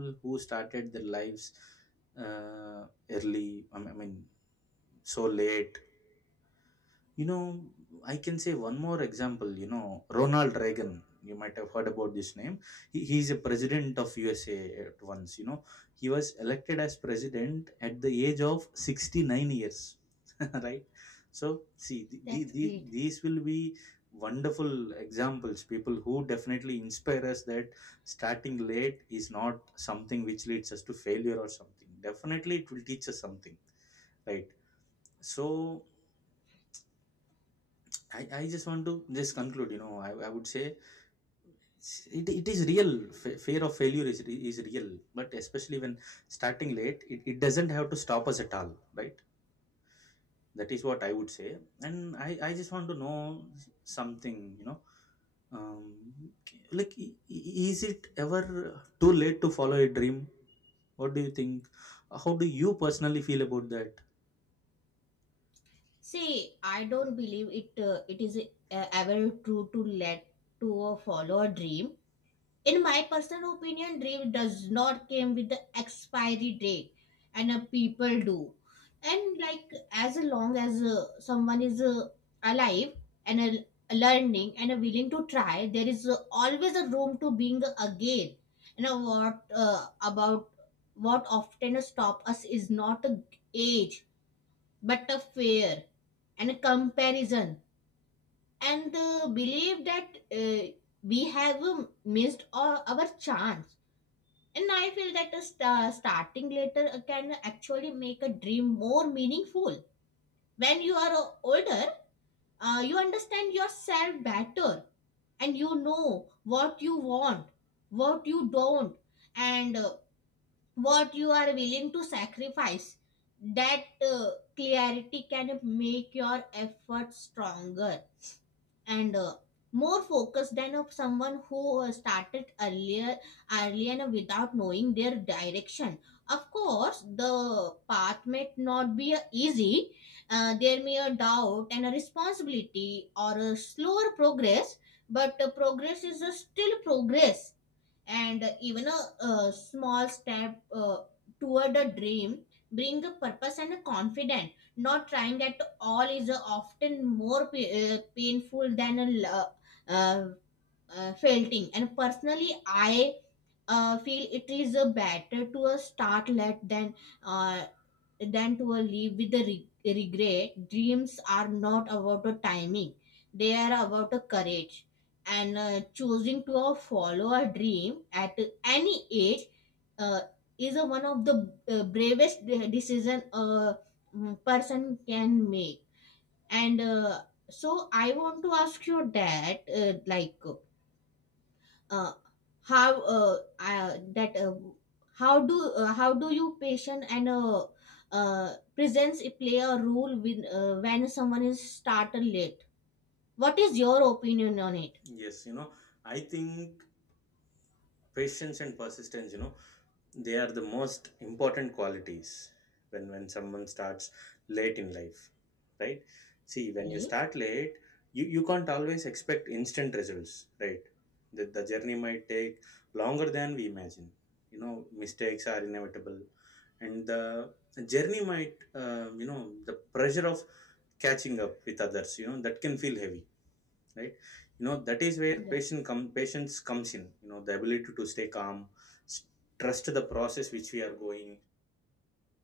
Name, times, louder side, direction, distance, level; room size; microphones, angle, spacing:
voice 1, 0.0-1.7 2.1-4.3 5.1-5.8 7.2-19.9 20.4-31.6 31.9-33.5 34.3-34.5 35.2-35.8 38.1-41.0 41.8-49.1 50.5-54.8 55.5-56.3 56.6-60.3 61.0-63.9 205.0-206.8 208.2-209.8 210.1-212.5 212.9-215.3 215.8-220.8 221.3-224.1 224.5-230.7 231.0-233.2 234.0-239.2 239.6-241.4, left 1 dB, 10° left, 0.8 m, -34 dB
voice 2, 22.3-22.8 66.0-70.2 70.6-71.9 72.6-76.9 77.3-78.5 78.8-82.1 82.4-82.9 83.3-83.6 83.9-88.3 88.6-90.4 91.0-93.2 93.5-94.0 94.8-95.8 96.4-97.6 98.6-100.7 101.0-103.6 104.5-109.8 110.6-112.0 112.6-114.8 115.4-117.4 117.9-118.9 119.3-120.0 120.8-122.9 123.4-128.3 128.9-129.4 129.7-136.0 136.3-147.5 148.1-151.0 151.4-152.4 152.7-154.5 154.8-160.4 160.9-163.2 163.7-167.7 168.2-172.9 173.3-174.8 175.2-179.4 180.0-180.3 180.6-183.8 184.1-185.7 186.0-186.1 186.5-187.2 187.5-190.6 191.9-192.1 192.6-194.7 195.1-202.5 203.4-204.9 216.9-217.1, left 5 dB, 35° left, 0.5 m, -29 dB
2.9 x 2.0 x 2.3 m
cardioid pair, 90°, 30 cm